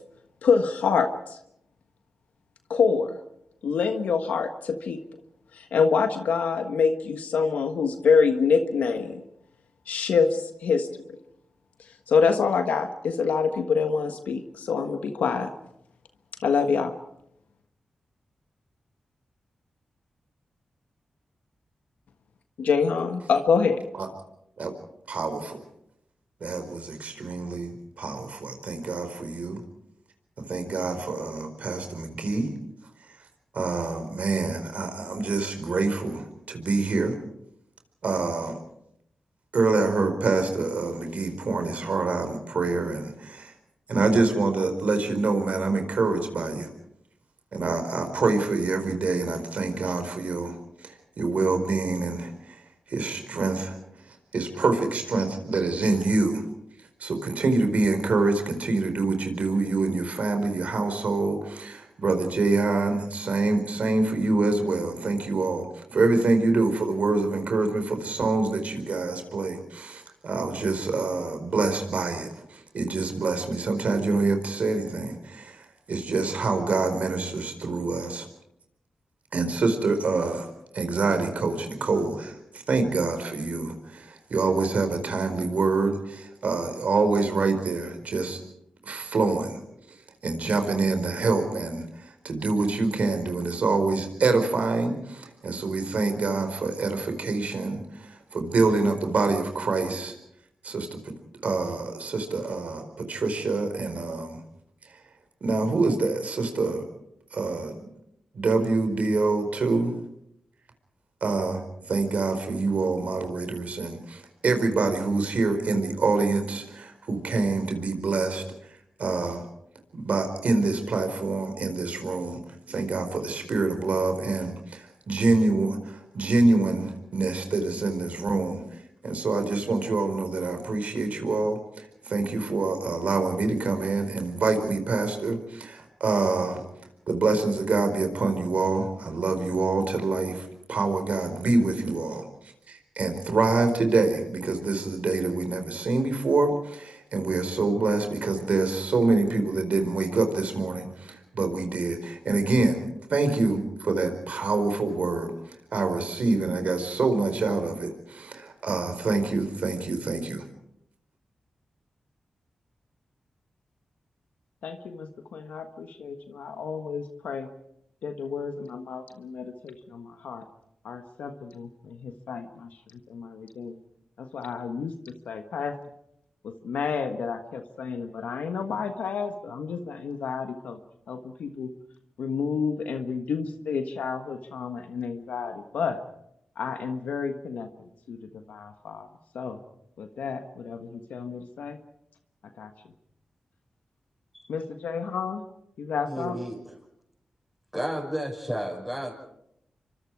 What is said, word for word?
Put heart, core, lend your heart to people. And watch God make you someone whose very nickname shifts history. So that's all I got. It's a lot of people that want to speak, so I'm going to be quiet. I love y'all. Jayhan, oh, go ahead. Uh, that was powerful. That was extremely powerful. I thank God for you. I thank God for uh, Pastor McGee. Uh, man, I, I'm just grateful to be here. Uh, earlier I heard Pastor uh, McGee pouring his heart out in prayer, and and I just want to let you know, man, I'm encouraged by you. And I, I pray for you every day, and I thank God for your, your well-being and his strength, his perfect strength that is in you. So continue to be encouraged, continue to do what you do, you and your family, your household. Brother Jayhan, same, same for you as well. Thank you all for everything you do, for the words of encouragement, for the songs that you guys play. I was just uh, blessed by it. It just blessed me. Sometimes you don't have to say anything. It's just how God ministers through us. And Sister uh, Anxiety Coach Nicole, thank God for you. You always have a timely word, uh, always right there, just flowing and jumping in to help and to do what you can do. And it's always edifying. And so we thank God for edification, for building up the body of Christ. Sister uh, Sister uh, Patricia, and um, now who is that? Sister uh, W D O two. Uh, thank God for you all moderators and everybody who's here in the audience who came to be blessed uh, by in this platform, in this room. Thank God for the spirit of love and genuine genuineness that is in this room. And so I just want you all to know that I appreciate you all. Thank you for allowing me to come in and invite me, Pastor. Uh, the blessings of God be upon you all. I love you all to life. Power of God be with you all. And thrive today, because this is a day that we've never seen before. And we are so blessed because there's so many people that didn't wake up this morning, but we did. And again, thank you for that powerful word. I received and I got so much out of it. Uh, thank you, thank you, thank you. Thank you, Mister Quinn. I appreciate you. I always pray that the words of my mouth and the meditation of my heart are acceptable in his sight, my strength and my redeemer. That's why I used to say, Pastor was mad that I kept saying it, but I ain't nobody pastor. I'm just an anxiety coach, helping people remove and reduce their childhood trauma and anxiety. But I am very connected to the Divine Father. So with that, whatever you tell me to say, I got you. Mister Jayhan, you got something? God bless y'all. God,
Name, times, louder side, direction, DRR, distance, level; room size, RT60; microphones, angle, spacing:
voice 1, 0.4-1.1 2.7-3.1 3.6-5.0 5.5-9.2 9.9-10.9 12.1-15.5 16.4-16.9 22.6-23.8 164.6-167.5 168.0-170.4 170.8-172.5 173.1-173.7 174.3-175.7 176.4-180.8 181.1-181.7 182.2-186.0 186.6-187.7 188.1-188.2 188.5-189.1 189.3-189.6 190.0-191.8 192.6-192.7 194.5-195.4 195.8-196.3, left 5 dB, 85° left, 7 dB, 1.4 m, -27 dB
voice 2, 25.1-25.6 26.4-29.6 30.4-32.5 33.5-37.2 38.0-38.6 39.5-43.5 43.9-46.7 47.5-52.6 52.9-53.8 54.1-56.4 57.0-78.3 79.3-80.5 80.7-88.4 88.8-89.6 90.2-100.1 100.6-101.1 101.4-104.4 105.4-106.8 107.3-107.9 108.3-109.9 111.2-118.4 119.0-119.4 119.9-122.4 122.7-128.6 129.0-136.6 137.1-142.3 142.7-152.8 153.1-155.3 155.7-160.4, right 3 dB, 70° right, 7 dB, 4.6 m, -26 dB
voice 3, 196.1-196.8 197.7-199.1, equal, 5° right, -3 dB, 5.8 m, -32 dB
27.0 x 24.0 x 4.8 m, 0.78 s
cardioid pair, 50°, 3 cm